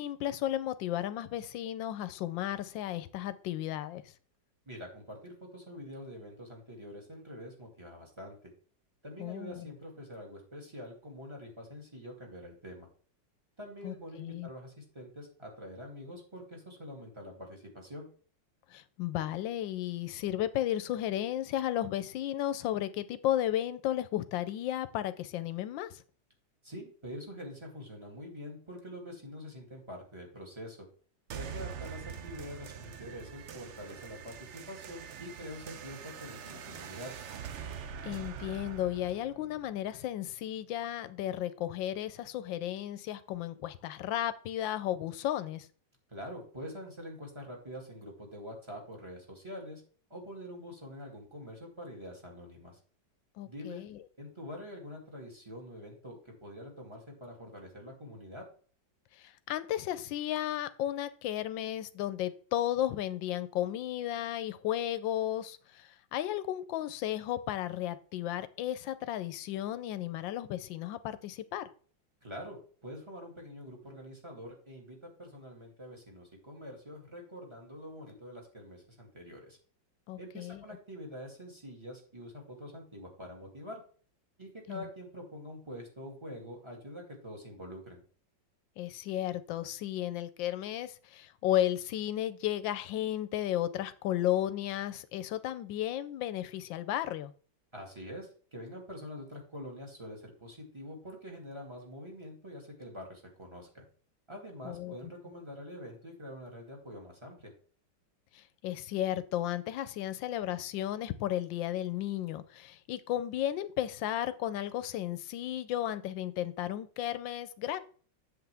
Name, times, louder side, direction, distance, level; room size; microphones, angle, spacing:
voice 1, 0.0-4.0 9.2-9.7 13.8-14.5 18.7-26.0 38.0-45.7 53.4-54.0 59.2-71.7 80.1-80.6 84.7-84.9 88.8-97.3 104.6-105.1 108.3-117.8, left 12 dB, 90° left, 1.3 m, -34 dB
voice 2, 4.7-8.5 9.0-12.9 13.6-18.1 26.6-30.9 31.3-37.1 46.1-49.8 50.1-52.8 53.4-53.9 54.2-58.4 72.2-79.6 80.2-83.8 84.4-88.0 97.7-103.8 104.3-107.5, equal, 15° right, 2.2 m, -45 dB
sound 1, 31.3-40.3, right 8 dB, 80° right, 0.6 m, -44 dB
8.0 x 7.1 x 3.5 m
omnidirectional pair, 2.0 m